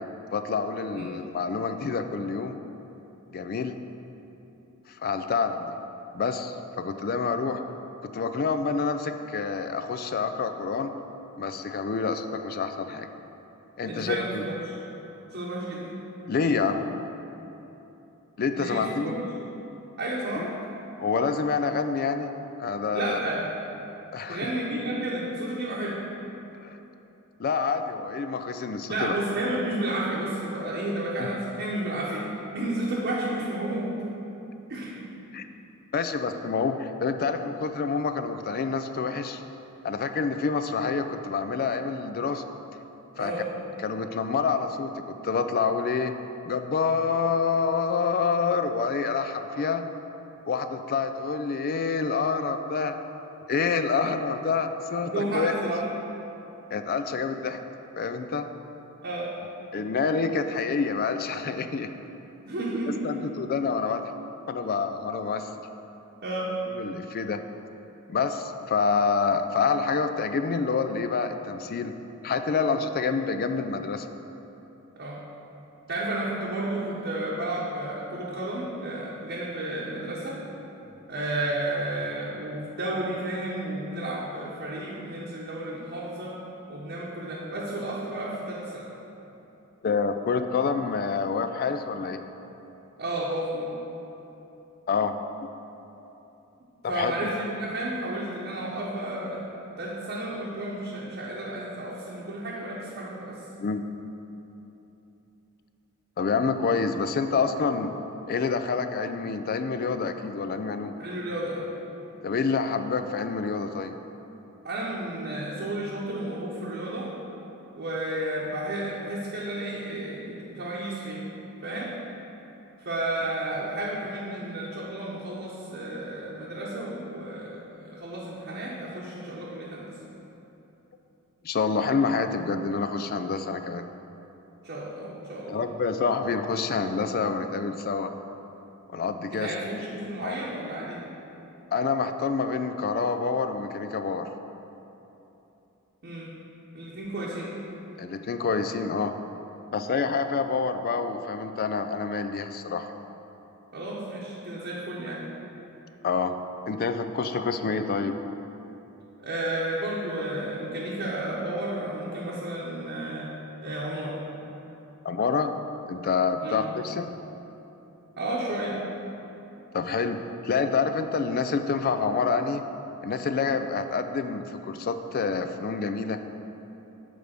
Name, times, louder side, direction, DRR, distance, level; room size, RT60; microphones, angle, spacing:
voice 1, 0.3-2.6 3.3-3.8 4.9-5.7 6.1-7.6 8.0-11.0 11.4-13.1 13.8-14.4 16.3-16.9 18.4-19.1 20.3-20.5 21.0-22.3 22.6-23.2 24.1-24.5 26.6-26.8 27.4-29.1 31.2-31.3 35.3-35.5 35.9-39.4 39.8-42.4 43.2-43.3 43.8-46.2 46.4-49.9 50.5-53.0 53.5-55.7 56.7-57.6 58.0-58.5 59.7-61.9 63.0-64.0 64.5-65.5 66.7-67.4 68.1-71.9 72.2-74.1 89.8-92.2 94.9-95.2 96.8-97.1 103.6-103.8 106.2-107.9 108.3-110.9 112.2-114.0 131.4-133.9 135.5-138.1 138.9-139.5 140.2-140.5 141.7-144.3 148.0-149.1 149.7-152.9 156.0-156.4 156.7-158.2 165.0-165.5 165.9-167.1 169.7-172.6 173.0-176.2, left 5 dB, 45° left, 8 dB, 0.4 m, -27 dB
voice 2, 13.8-14.7 15.3-15.9 18.5-19.2 20.0-20.5 22.9-23.4 24.3-26.0 28.9-32.3 32.5-33.9 34.7-35.1 43.1-43.5 55.0-55.8 59.0-59.3 62.5-63.2 66.2-66.5 75.0-75.2 75.9-80.4 81.1-86.4 86.7-88.8 93.0-93.7 96.9-99.4 99.8-103.4 111.0-111.6 114.6-117.1 117.8-121.2 121.6-121.9 122.8-129.9 134.6-135.6 139.3-141.0 146.0-146.3 146.7-147.5 153.7-155.2 159.2-163.3 163.6-164.2 166.4-166.6 168.2-168.8, right 1 dB, 50° right, -6 dB, 0.9 m, -32 dB
8.8 x 3.4 x 6.6 m, 3.0 s
head